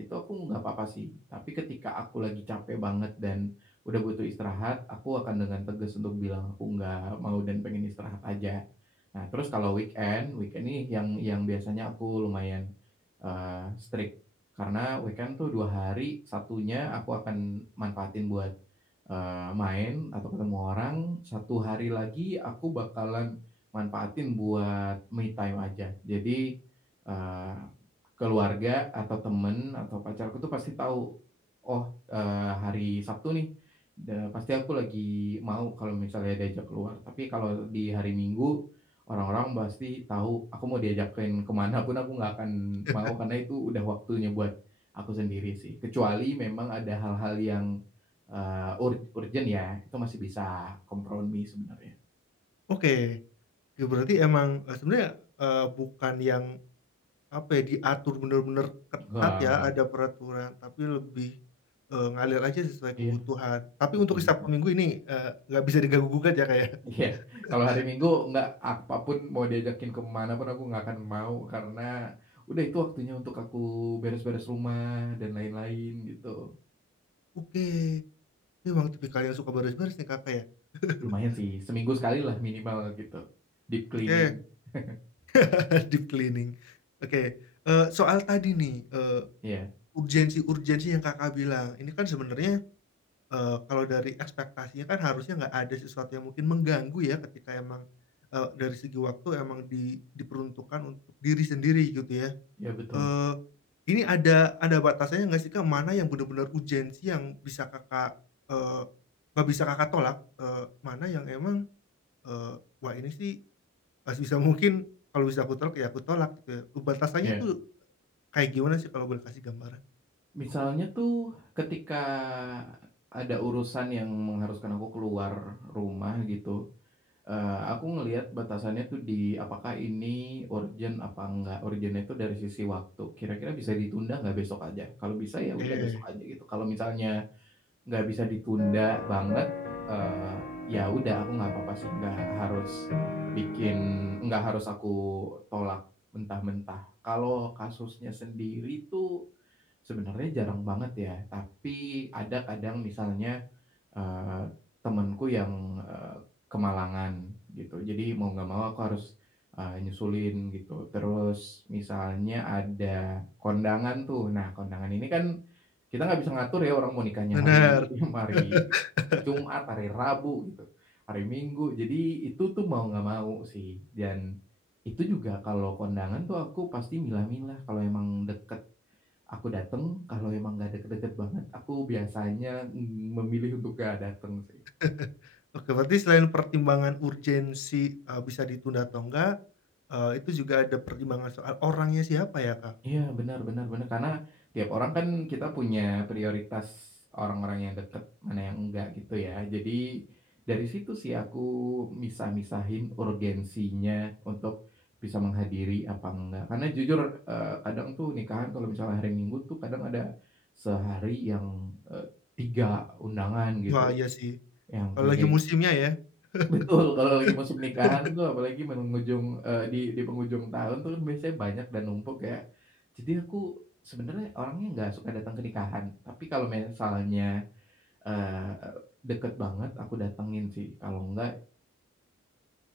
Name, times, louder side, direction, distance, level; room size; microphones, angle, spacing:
voice 1, 0.0-3.5 3.9-4.8 5.0-8.6 9.1-12.7 13.2-14.1 14.6-18.5 19.1-23.4 23.7-26.5 27.1-27.7 28.2-31.1 31.6-33.5 34.0-38.6 39.1-44.5 44.9-47.8 48.3-51.9 59.1-59.7 63.0-63.2 64.1-64.3 66.9-76.5 81.0-83.2 83.7-84.4 89.4-89.7 102.6-103.1 117.2-117.4 120.3-122.7 123.1-126.6 127.2-137.5 137.9-139.5 139.9-140.4 140.7-142.9 143.3-145.8 146.1-149.2 149.8-153.4 153.9-154.5 154.8-156.2 156.5-159.1 159.6-165.4 165.9-168.6 169.3-170.5 170.8-174.4 175.0-178.3 179.4-181.4 181.7-184.6 192.8-200.0 200.5-204.6 205.0-210.1 210.6-212.1 212.4-213.9 214.7-215.4 216.5-223.5 223.8-225.9 226.3-227.4 228.0-231.4, equal, 10° right, 0.4 m, -32 dB
voice 2, 52.7-53.2 53.8-55.1 55.4-56.6 57.3-58.7 59.2-61.3 61.9-66.7 67.5-67.6 77.5-78.0 78.6-80.4 80.8-80.9 84.1-84.3 85.3-86.5 87.1-87.3 87.7-89.3 90.0-92.6 93.3-94.3 94.6-97.2 97.5-97.8 98.3-101.0 101.2-102.3 102.9-103.4 103.9-107.7 107.9-108.1 108.5-108.9 109.4-111.7 112.2-113.4 114.1-114.8 115.1-117.6 118.3-119.8 135.6-136.0 167.3-167.9 168.3-169.2 184.8-185.1 185.7-189.4 189.9-192.7 213.7-214.4 215.0-216.0 216.3-216.5 217.2-217.3 217.8-218.0, left 6 dB, 80° left, 0.4 m, -27 dB
sound 1, 138.6-144.2, left 2 dB, 45° left, 0.8 m, -35 dB
3.0 x 2.9 x 3.2 m
head